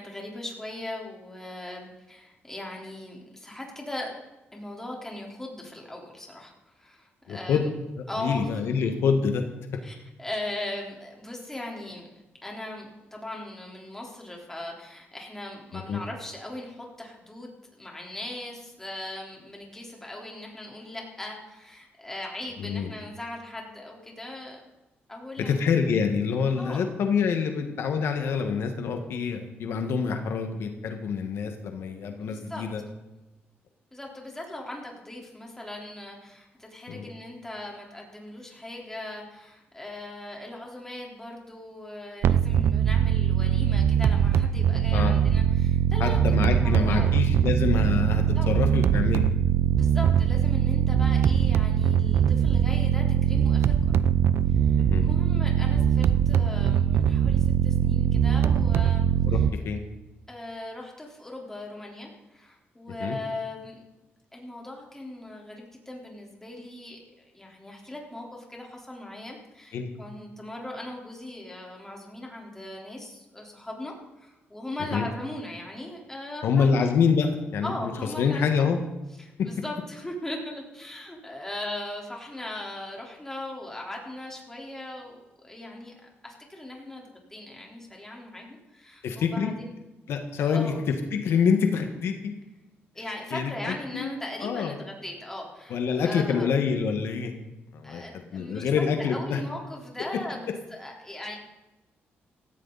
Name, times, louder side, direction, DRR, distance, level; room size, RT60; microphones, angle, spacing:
voice 1, 0.0-4.1 4.5-7.7 8.1-8.5 8.8-8.9 9.8-12.1 12.4-24.6 25.1-25.7 26.6-26.8 32.2-32.6 33.9-47.1 48.3-48.5 49.7-53.8 54.5-59.5 60.3-63.8 64.3-76.9 77.6-78.7 79.2-85.9 86.2-89.7 90.4-90.8 92.9-96.5 97.8-101.4, left 1 dB, 10° left, -1 dB, 3.9 m, -39 dB
voice 2, 7.3-7.6 8.0-9.4 15.7-16.0 22.6-22.9 25.4-32.8 36.9-37.0 44.9-45.2 46.0-49.3 54.9-55.0 59.3-59.8 63.0-63.2 69.7-69.9 74.9-75.0 76.4-77.7 78.2-78.8 79.4-79.5 89.0-89.5 90.1-90.7 91.1-92.3 93.3-94.1 94.4-94.7 95.7-97.3 97.7-98.0 98.3-99.4, left 6 dB, 75° left, 6 dB, 1.5 m, -26 dB
sound 1, 42.2-59.5, right 9 dB, 70° right, 0.5 m, -22 dB
17.0 x 14.5 x 4.1 m, 1.0 s
cardioid pair, 125°, 4 cm